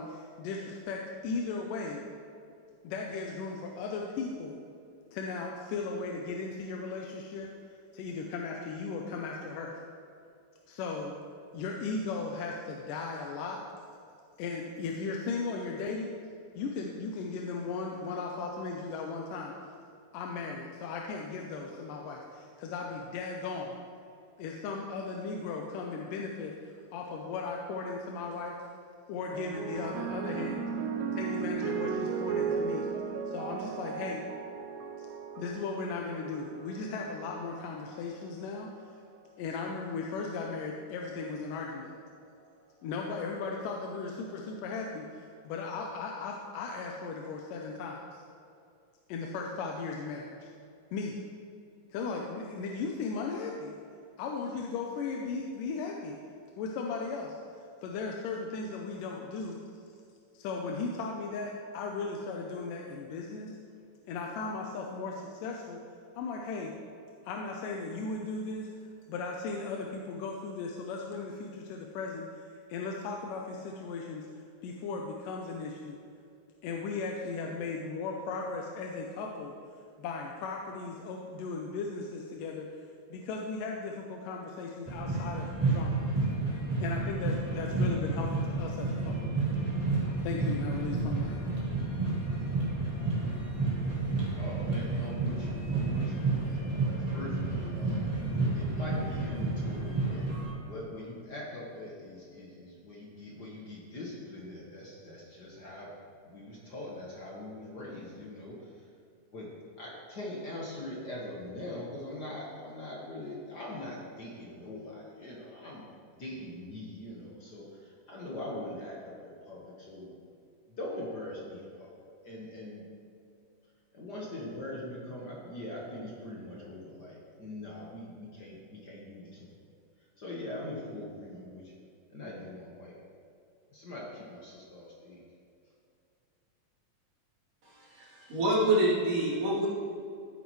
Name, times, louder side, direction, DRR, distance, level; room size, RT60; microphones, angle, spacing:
voice 1, 0.0-2.1 2.8-4.6 5.1-7.5 7.9-9.8 10.7-11.2 11.5-13.6 14.4-16.1 16.6-19.5 20.1-23.8 24.4-28.6 29.1-30.7 31.1-32.9 33.3-34.2 35.0-35.1 35.4-38.9 39.4-42.0 42.8-48.2 49.1-50.5 50.9-51.2 51.9-53.7 54.2-56.2 56.6-59.6 60.3-63.6 64.1-65.8 66.2-66.7 67.2-68.7 69.1-76.0 76.6-79.5 80.0-82.8 83.1-86.0 86.8-89.3 90.2-91.4, left 4 dB, 80° left, 0 dB, 2.3 m, -37 dB
sound 1, 29.3-37.9 38.8-39.2, right 6 dB, 85° right, 2.5 m, -36 dB
sound 2, 84.8-100.5, right 3 dB, 15° right, 2.0 m, -31 dB
voice 2, 94.3-108.9 109.3-120.1 120.7-121.9 122.2-122.9 123.9-129.5 130.2-131.7 132.1-133.0 133.7-135.2, left 1 dB, 55° left, -3 dB, 1.2 m, -42 dB
voice 3, 137.6-139.7, right 1 dB, 50° right, -8 dB, 4.0 m, -27 dB
15.0 x 9.6 x 3.2 m, 2.5 s
omnidirectional pair, 3.9 m